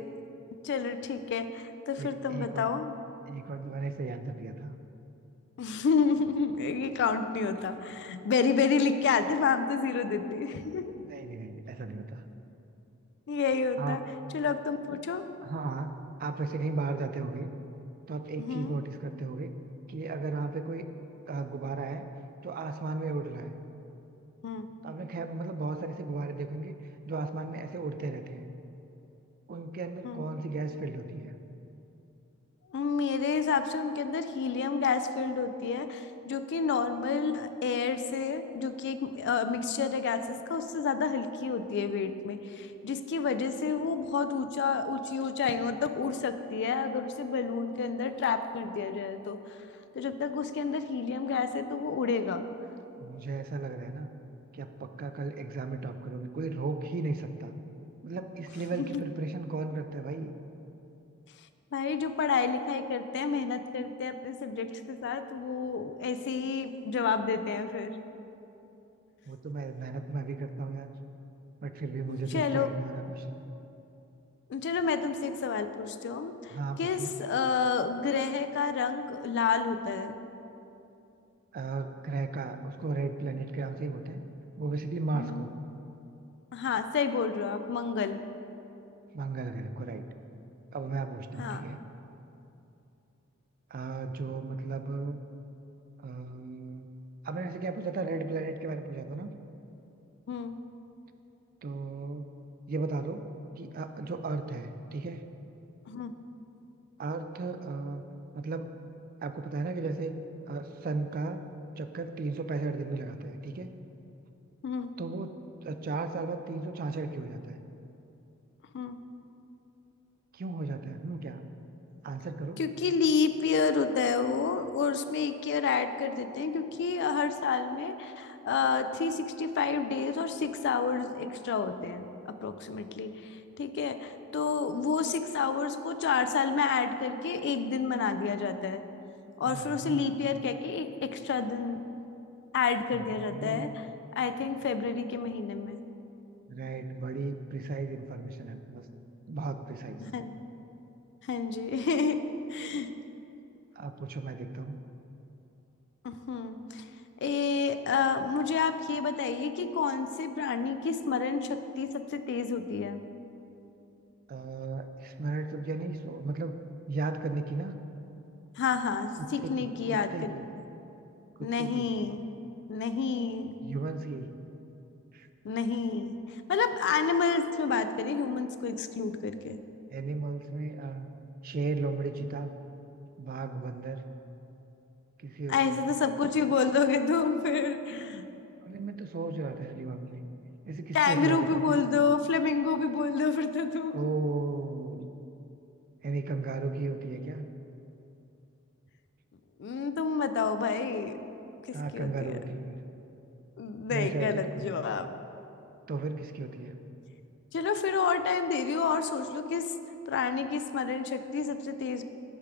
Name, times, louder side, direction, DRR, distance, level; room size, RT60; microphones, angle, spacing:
voice 1, 0.6-3.0 5.6-10.9 13.3-14.0 14.3-15.2 18.4-18.8 24.4-24.7 30.0-30.2 32.7-49.4 49.9-52.4 58.7-59.0 61.7-67.9 72.1-72.7 74.5-80.2 85.1-85.5 86.5-88.2 91.4-91.6 100.3-100.6 105.9-106.1 114.6-114.9 118.7-119.0 122.6-133.1 133.6-138.8 139.4-141.8 142.5-143.8 144.2-145.8 150.0-150.3 151.3-152.2 152.5-152.9 156.0-156.8 157.2-163.0 168.6-170.4 171.4-172.3 172.7-173.6 175.4-176.2 176.5-179.6 185.5-188.2 190.9-194.1 199.6-201.2 201.7-202.4 203.6-205.1 207.5-209.7 210.1-212.0, left 5 dB, 55° left, 11 dB, 0.3 m, -29 dB
voice 2, 2.0-2.7 3.3-4.7 11.0-12.2 13.8-14.0 15.4-17.5 18.1-19.6 19.9-20.9 21.3-22.1 22.4-23.5 24.8-26.7 27.1-28.5 29.5-31.3 53.0-54.1 54.5-57.5 58.0-60.3 69.3-70.9 71.6-73.4 76.5-77.1 81.5-84.2 84.6-85.5 89.1-90.0 90.7-91.8 93.7-95.2 96.0-96.9 97.2-99.3 101.6-102.3 102.7-103.2 103.6-105.3 107.0-108.0 108.3-108.7 109.2-110.2 110.5-111.4 111.8-113.7 115.0-115.3 115.6-117.6 120.3-121.4 122.0-122.6 139.4-140.3 142.9-143.8 146.5-148.9 149.3-150.0 153.8-154.8 164.3-166.5 166.9-167.7 169.2-170.5 171.4-171.9 173.6-174.3 175.1-175.3 179.9-181.1 181.4-182.5 183.2-184.0 185.2-185.8 188.6-190.2 190.6-191.8 193.9-195.1 196.0-197.4 201.7-202.8 203.9-204.7 205.9-206.7, right 3 dB, 45° right, 9 dB, 0.4 m, -35 dB
10.0 x 3.5 x 4.9 m, 2.8 s
head